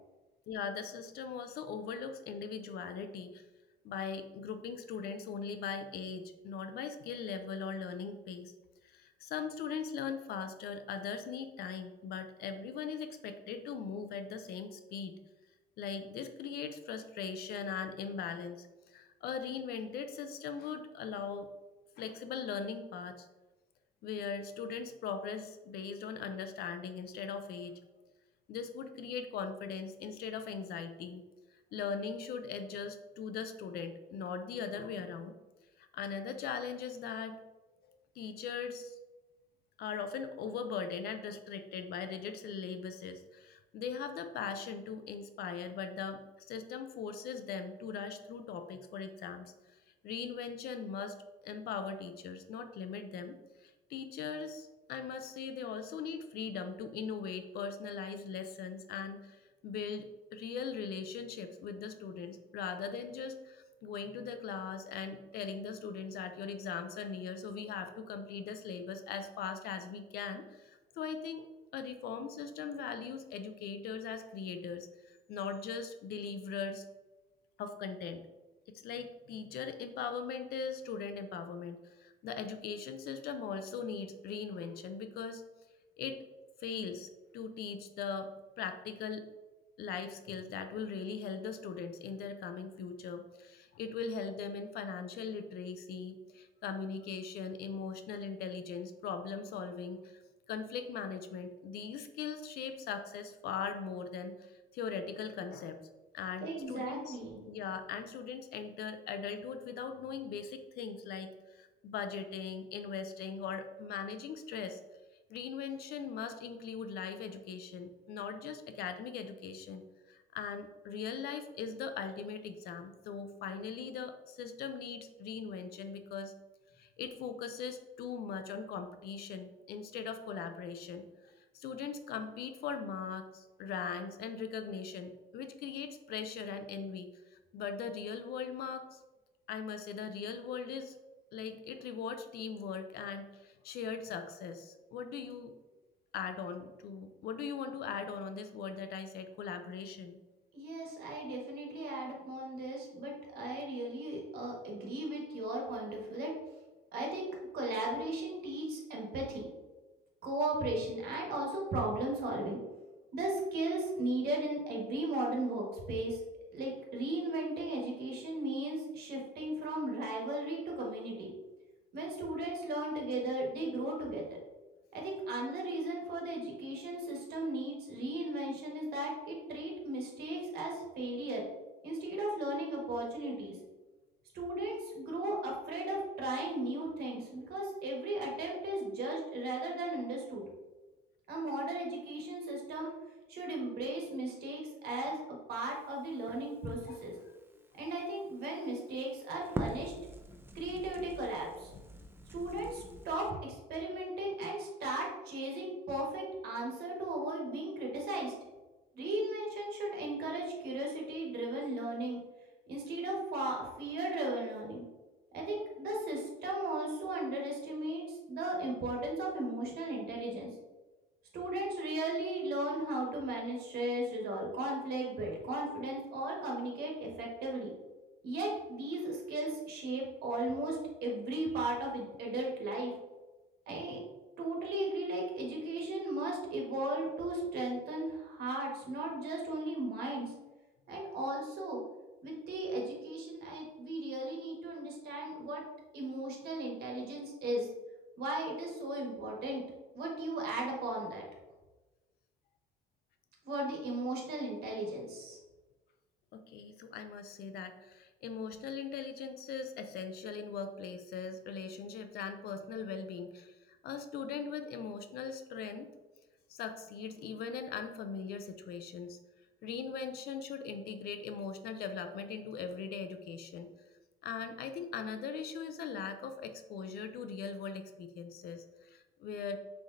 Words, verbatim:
Yeah, the system also overlooks individuality by grouping students only by age, not by skill level or learning pace. Some students learn faster, others need time, but everyone is expected to move at the same speed. Like this creates frustration and imbalance. A reinvented system would allow flexible learning paths where students progress based on understanding instead of age. This would create confidence instead of anxiety. Learning should adjust to the student, not the other way around. Another challenge is that teachers are often overburdened and restricted by rigid syllabuses. They have the passion to inspire, but the system forces them to rush through topics for exams. Reinvention must empower teachers, not limit them. Teachers, I must say, they also need freedom to innovate, personalize lessons, and build real relationships with the students rather than just going to the class and telling the students that your exams are near, so we have to complete the syllabus as fast as we can. So I think a reform system values educators as creators, not just deliverers of content. It's like teacher empowerment is student empowerment. The education system also needs reinvention because it fails to teach the practical life skills that will really help the students in their coming future. It will help them in financial literacy, communication, emotional intelligence, problem solving, conflict management. These skills shape success far more than theoretical concepts. And students, yeah, and students enter adulthood without knowing basic things like budgeting, investing, or managing stress. Reinvention must include life education, not just academic education. And real life is the ultimate exam. So, finally, the system needs reinvention because it focuses too much on competition instead of collaboration. Students compete for marks, ranks, and recognition, which creates pressure and envy. But the real world marks, I must say, the real world is like it rewards teamwork and shared success. What do you add on to? What do you want to add on on this word that I said, collaboration? Yes, I definitely add upon this, but I really uh, agree with your point of view that I think collaboration teaches empathy, cooperation, and also problem solving. The skills needed in every modern workspace, like reinventing education, means shifting from rivalry to community. When students learn together, they grow together. I think another reason for the education system needs reinvention is that it treats mistakes as failure instead of learning opportunities. Students grow afraid of trying new things because every attempt is judged rather than understood. A modern education system should embrace mistakes as a part of the learning processes. And I think when mistakes are punished, creativity collapses. Students stop experimenting and start chasing perfect answer to avoid being criticized. Reinvention should encourage curiosity driven learning instead of fear driven learning. I think the system also underestimates the importance of emotional intelligence. Students really learn how to manage stress, resolve conflict, build confidence, or communicate effectively. Yet, these skills shape almost every part of ad- adult life. I totally agree, like, education must evolve to strengthen hearts, not just only minds. And also, with the education, I, we really need to understand what emotional intelligence is, why it is so important. What you add upon that for the emotional intelligence? Okay, so I must say that emotional intelligence is essential in workplaces, relationships, and personal well being. A student with emotional strength succeeds even in unfamiliar situations. Reinvention should integrate emotional development into everyday education. And I think another issue is a lack of exposure to real world experiences, where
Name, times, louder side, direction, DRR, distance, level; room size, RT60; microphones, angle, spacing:
voice 1, 0.5-3.4 3.8-8.5 8.8-15.2 15.8-21.5 22.0-23.3 24.0-27.8 28.5-31.2 31.7-35.3 35.8-37.4 38.2-39.0 39.8-49.8 50.0-51.2 51.4-71.5 71.7-76.8 77.6-78.2 78.7-85.4 86.0-86.2 86.6-89.3 89.8-100.2 100.5-105.8 106.1-107.2 107.5-114.8 115.3-126.3 126.8-139.0 139.5-140.9 141.3-145.5 146.1-150.2 196.9-197.0 256.3-265.9 266.5-269.2 269.6-273.7 274.2-279.6, left 6 dB, 65° left, 9 dB, 0.4 m, -40 dB
voice 2, 106.4-107.4 150.5-156.3 156.9-159.5 160.2-162.6 163.1-166.2 166.5-171.3 171.9-174.2 174.9-181.4 181.8-183.6 184.3-190.5 191.3-192.9 193.3-197.1 197.7-199.9 200.5-201.7 202.3-208.3 208.9-212.2 212.7-214.8 215.3-220.5 221.3-227.7 228.2-232.9 233.7-234.0 234.4-240.3 240.9-241.8 242.2-245.6 245.9-247.7 248.2-249.6 249.9-251.2 253.4-255.4, right 1 dB, 70° right, -1 dB, 1.4 m, -36 dB
Crackle, 195.5-203.3, right 1 dB, 15° right, 0.5 m, -46 dB
6.2 x 3.2 x 2.6 m, 1.1 s
cardioid pair, 110°, 17 cm